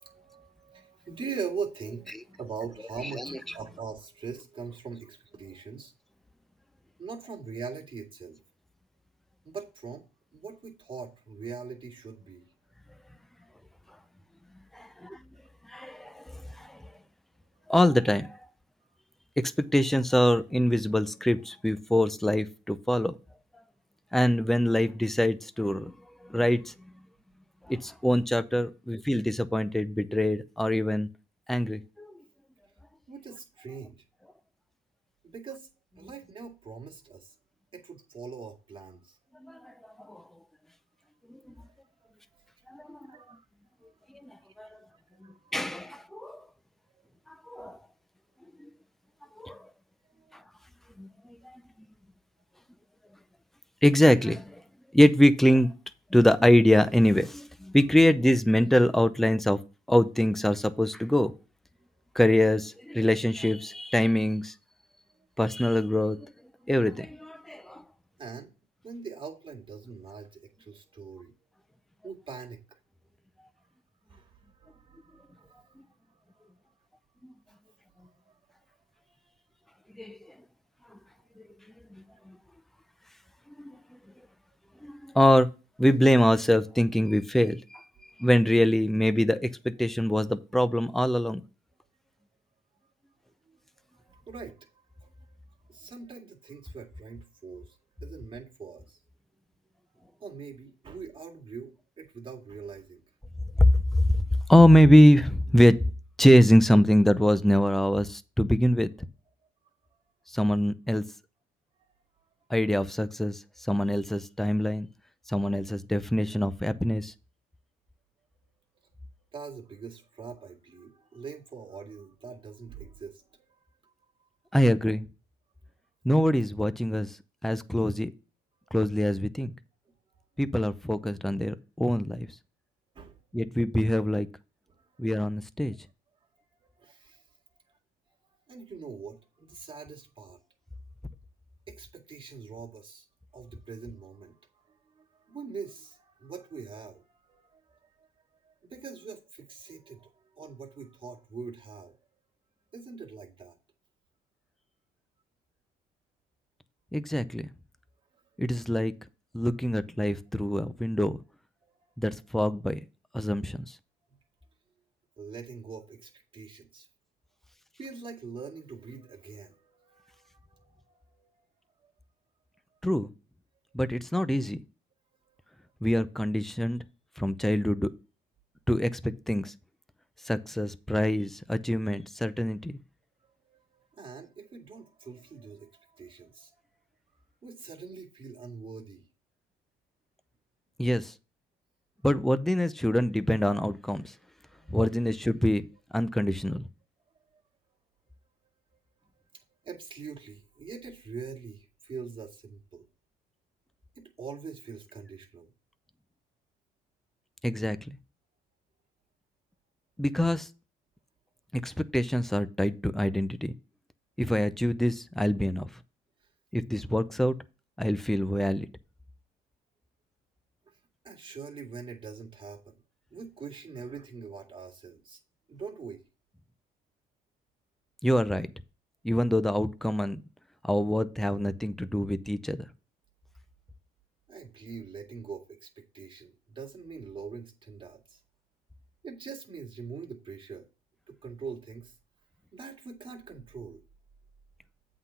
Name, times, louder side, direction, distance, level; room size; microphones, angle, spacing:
voice 1, 0.0-5.9 7.0-8.4 9.4-10.1 10.3-12.5 17.6-17.7 33.1-34.0 35.2-35.7 36.0-37.4 37.7-39.2 39.5-39.7 41.6-41.7 42.0-42.5 43.1-43.4 43.8-43.9 45.1-45.8 50.2-50.4 68.2-68.5 68.8-71.3 72.0-72.8 74.1-75.8 76.1-76.2 78.0-78.3 79.0-79.1 81.2-81.3 93.5-93.6 94.0-95.1 95.7-99.0 100.2-103.0 119.3-123.9 124.2-124.3 130.2-130.3 132.9-133.2 134.7-135.1 136.6-137.2 138.5-140.4 141.7-143.1 143.3-144.4 144.7-148.1 148.4-152.0 152.7-153.6 161.6-161.8 165.2-166.9 167.8-171.5 171.8-171.9 175.2-175.4 182.5-182.6 183.4-186.6 187.4-189.0 194.6-194.7 196.2-196.3 199.6-202.8 204.0-205.5 221.0-222.7 223.1-225.2 225.5-226.0 234.3-238.2 239.0-240.7 241.1-242.0 242.5-243.8, right 5 dB, 30° right, 2.0 m, -43 dB
voice 2, 14.7-15.2 15.7-16.8 17.7-18.3 19.4-23.1 24.1-25.9 26.3-26.7 27.7-31.1 31.5-32.1 39.4-39.6 40.1-40.2 41.3-41.4 42.7-43.1 44.2-44.3 44.6-44.7 45.5-46.4 47.5-47.8 49.4-49.6 51.0-51.1 51.5-51.6 53.8-54.6 54.9-55.7 56.1-59.6 59.9-61.3 62.2-64.5 65.4-66.3 66.7-67.8 77.2-77.3 79.9-80.2 81.9-82.4 84.8-85.5 85.8-87.8 88.2-91.4 103.6-103.8 104.1-104.2 104.5-105.8 106.2-108.9 110.3-111.0 112.5-113.4 113.7-114.9 115.3-117.1 124.5-125.1 126.0-127.1 127.4-128.1 128.7-129.5 130.4-132.3 133.3-134.3 135.0-135.7 156.9-157.5 158.4-158.9 159.3-161.2 162.0-162.8 163.1-163.6 172.8-173.1 173.7-174.6 175.8-176.8 177.2-177.9 178.7-179.5 180.3-182.8 190.8-191.1 192.0-194.1 194.7-195.6 195.9-196.7 207.4-208.0 210.0-210.5 211.6-213.5 214.2-215.7 216.5-217.3 217.8-218.7 228.0-228.5 229.0-230.2 230.6-232.6, left 1 dB, ahead, 0.5 m, -24 dB
8.1 x 3.8 x 5.6 m
cardioid pair, 110°, 17 cm